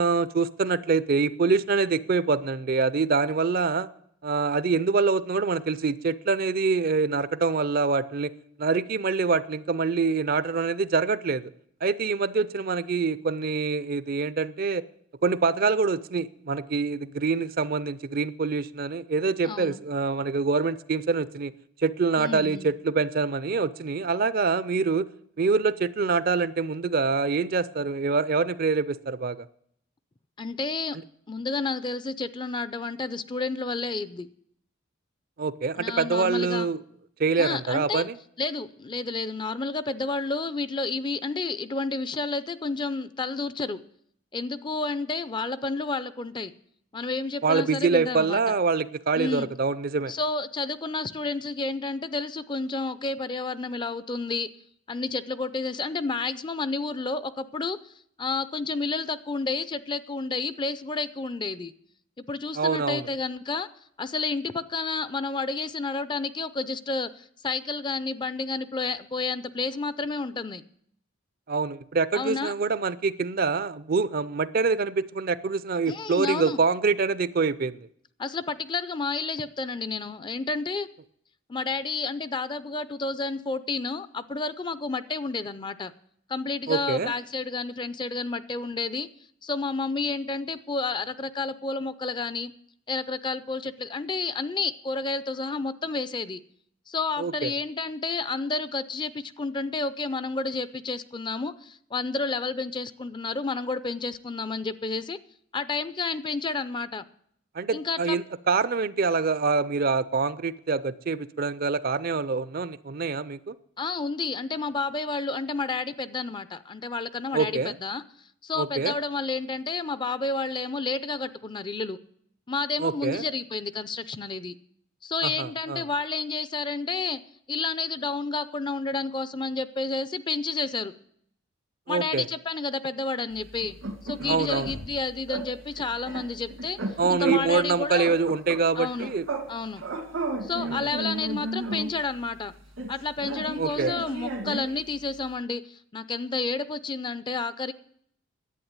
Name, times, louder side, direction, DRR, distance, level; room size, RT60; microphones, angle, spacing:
voice 1, 0.0-3.9 4.2-8.3 8.6-11.4 11.8-14.8 15.2-21.5 21.8-25.1 25.4-29.5 35.4-36.8 37.2-38.2 47.4-50.1 62.6-63.0 71.5-77.9 86.7-87.1 97.2-97.5 107.5-113.5 117.3-117.7 118.6-118.9 122.8-123.2 125.2-125.8 131.9-132.3 134.2-134.7 137.0-139.3 143.6-143.9, right 4 dB, 50° right, 17 dB, 0.5 m, -25 dB
voice 2, 19.4-19.8 22.2-22.7 30.4-31.0 31.3-34.3 35.8-36.7 37.4-38.0 38.4-43.8 44.3-46.5 46.9-48.4 49.2-49.5 50.1-54.5 54.9-57.9 58.2-61.7 62.2-63.7 64.0-70.6 72.1-72.5 75.9-76.6 78.2-80.9 81.5-85.9 86.3-89.1 89.4-92.5 92.9-96.4 96.9-105.2 105.5-107.0 107.7-108.2 113.8-118.0 118.4-122.0 122.5-124.6 125.0-127.2 127.5-130.9 131.9-133.8 134.0-136.8 137.1-138.1 138.7-139.1 139.5-139.8 140.4-142.5 142.9-147.7, left 3 dB, 25° left, 15 dB, 0.5 m, -30 dB
sound 1, 133.6-134.9 135.3-135.5 135.8-137.7 138.0-139.5 139.8-141.9 142.8-144.8, right 3 dB, 90° right, 2.1 m, -33 dB
11.0 x 8.5 x 8.8 m, 0.67 s
head